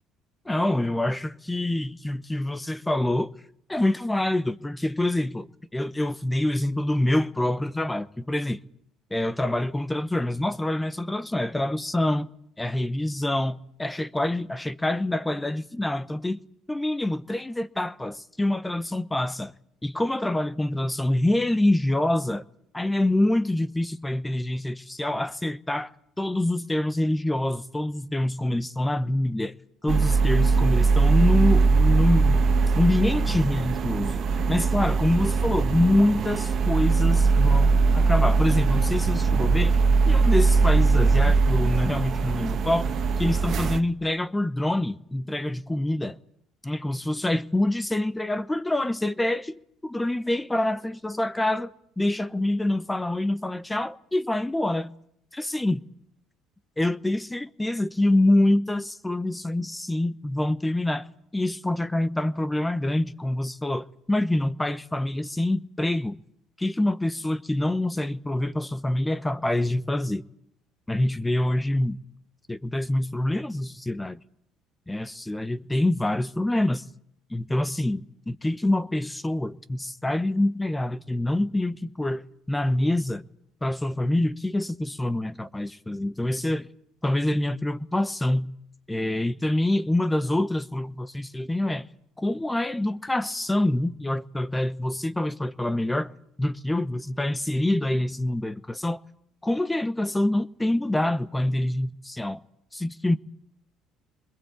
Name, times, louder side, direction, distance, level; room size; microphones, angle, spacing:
voice 1, 0.4-3.3 3.7-5.5 5.7-8.6 9.1-12.3 12.6-16.4 16.7-19.5 19.8-22.4 22.7-29.5 29.8-32.4 32.8-39.8 40.1-46.2 46.6-49.5 49.8-54.9 55.3-55.8 56.8-61.1 61.3-66.2 66.6-70.2 70.9-72.0 72.5-74.2 74.9-76.8 77.3-82.2 82.5-83.2 83.6-86.7 87.0-88.5 88.9-91.9 92.2-96.1 96.4-99.0 99.4-102.4 102.7-103.2, left 1 dB, 10° left, 1.0 m, -26 dB
sound 1, 29.9-43.8, right 4 dB, 55° right, 1.6 m, -21 dB
25.5 x 21.5 x 8.4 m
supercardioid pair, 95°, 0 cm